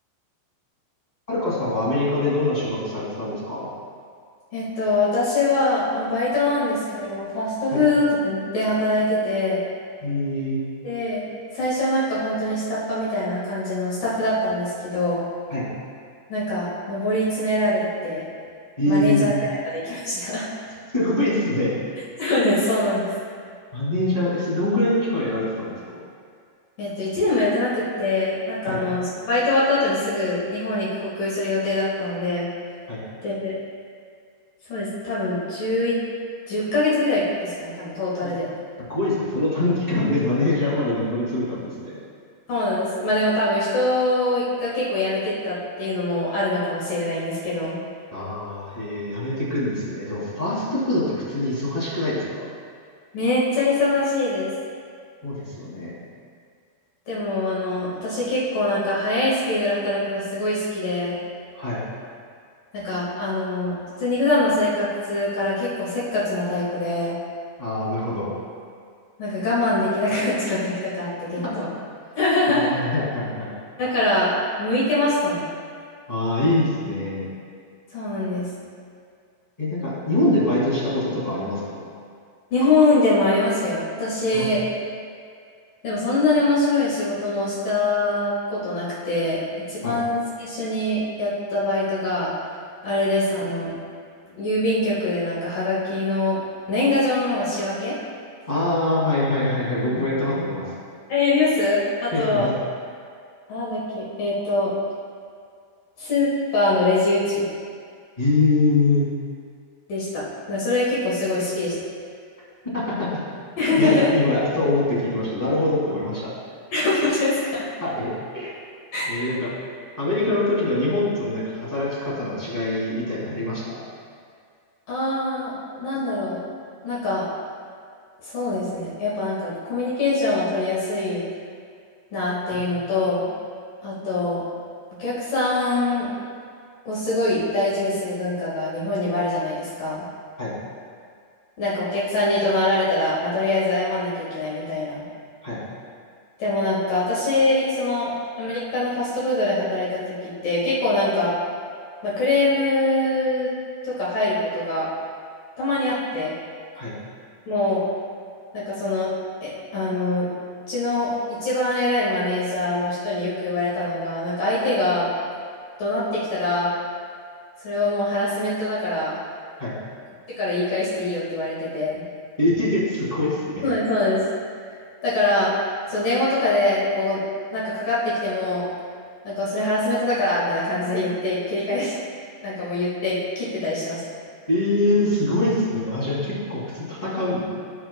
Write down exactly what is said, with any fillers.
はるかさんはアメリカでどんな仕事されてたんですか？えっと、私は、まあ、バイトなんですけど、ファストはい。フードでで働いてて、えー、で、最初なんか本当に下っ端みたいな感じのスタッフだったんですけど、はい。なんか上り詰められて、えマネージャーー、くらいまで行きました。すごいっすね。そうです、そうなんです。マネージャー、え、それどんくらいの期間やられてたんですか？えっと、いちねんもやってなくって、なんかはい。あの、バイト終わった後にすぐ日本に帰国する予定だったので、はい。で、そうですね、多分じゅういち、じゅっかげつぐらいですかね、多分トータルで。すごいですね。その短期間でマネージャーまで上り詰めたんですね。そうなんです。まあでも多分人が結構辞めてったっていうのもあるのかもしれないんですけど、ああ、へえ、やめてくんですね。え、でも、ファーストフードって普通に忙しくないですか？めっちゃ忙しいです。そうですよね。でもあの、私結構なんか早いスピードで働くのがすごい好きで、はい。なんかあの、普通に普段の生活から結構せっかちなタイプで、ああ、なるほど。なんか我慢できなくなっちゃう時とかあって結構。ああ、はいはいはいはい。だから、向いてましたね。ああ、いいですね。そうなんです。え、なんか、日本でバイトしたこととかありますか？日本でもありますよ。私、あでもそんなに面白い仕事もしたことなくて、一あ、はい。番最初にやったバイトが、あれです、あの、郵便局でなんかはがきの年賀状の仕分け。ああ、はいはいはいはい。僕もやったことあります。え、やりますあやります。と、なんだっけ、えっと、スーパーのレジ打ちええ、でした。だからそれ結構すごい好きでした。いやいや、今、そう思って聞いてました。なるほどって思いました。本当ですか？はい。えー、なんか、アメリカの時の日本とのなんか働き方の違いみたいなのありました？あー、なんだろう。なんか、そうですね。やっぱなんかコミュニケーションを取りやすいなっていうのと、あと、お客さんをすごい大事にする文化が日本にもあるじゃないですか。はい。なんかお客さんに怒鳴られたら、まあ、とりあえず謝んなきゃいけないみたいな。はい。でもなんか私、そのアメリカのファストフードで働いた時って結構なんか、まあ、クレームとか入ることがたまにあって、はい。もうなんかその、え、あの、うちの一番偉いマネージャーの人によく言われたのが、なんか相手が怒鳴ってきたら、それはもうハラスメントだから、はい。こっちから言い返していいよって言われてて。えー、すごいっすね。そうなんです、そうなんです。だから、そう、電話とかで、こう、なんかかかってきても、なんかそれハラスメントだから、みたいな感じで言って、繰り返し、なんかもう言って、切ってたりしました。えー、すごいっすね。あ、じゃあ結構普通戦うん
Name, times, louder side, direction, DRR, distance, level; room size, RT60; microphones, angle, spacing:
voice 1, 1.3-3.7 7.7-7.8 10.0-10.6 15.5-15.7 18.8-19.3 20.9-21.9 23.7-26.0 28.6-28.8 32.9-33.0 38.2-38.3 38.9-42.0 48.1-52.4 55.2-55.9 61.5-61.8 67.6-68.3 72.5-73.5 76.1-77.2 79.6-81.8 84.3-84.5 89.8-90.0 98.5-100.7 102.1-102.5 108.2-109.0 112.7-113.1 113.7-116.3 117.8-118.5 119.1-119.5 120.0-123.8 132.5-132.6 140.4-140.5 145.4-145.6 156.7-156.9 169.6-169.7 172.4-173.7 184.5-187.4, left 2 dB, 20° left, -9 dB, 1.1 m, -24 dB
voice 2, 4.5-9.6 10.8-11.2 11.5-15.2 16.3-18.2 18.9-20.5 22.2-23.1 26.8-32.5 33.2-33.5 34.7-36.0 36.5-38.4 42.5-47.8 53.1-54.5 57.1-61.2 62.7-67.2 69.2-71.7 72.2-72.7 73.8-75.5 77.9-78.5 82.5-84.6 85.8-89.4 89.7-92.3 92.8-93.7 94.3-96.4 96.7-97.9 101.1-102.5 103.5-104.7 106.0-107.5 109.9-111.7 113.6-114.1 116.7-117.7 118.9-119.1 124.9-126.4 126.8-127.3 128.2-131.2 132.1-133.3 133.8-134.4 135.0-136.1 136.9-140.0 141.6-145.0 146.4-150.1 150.4-151.3 152.0-153.5 153.8-154.9 155.6-156.3 157.5-157.8 158.5-159.1 159.4-160.3 160.7-165.0 165.8-166.7 167.6-169.2 170.4-172.0 173.6-174.2 175.0-175.5 175.9-177.2 177.5-178.6 179.2-181.9 182.4-184.0, left 2 dB, 60° left, -8 dB, 3.0 m, -23 dB
17.5 x 6.7 x 2.2 m, 2.2 s
omnidirectional pair, 5.0 m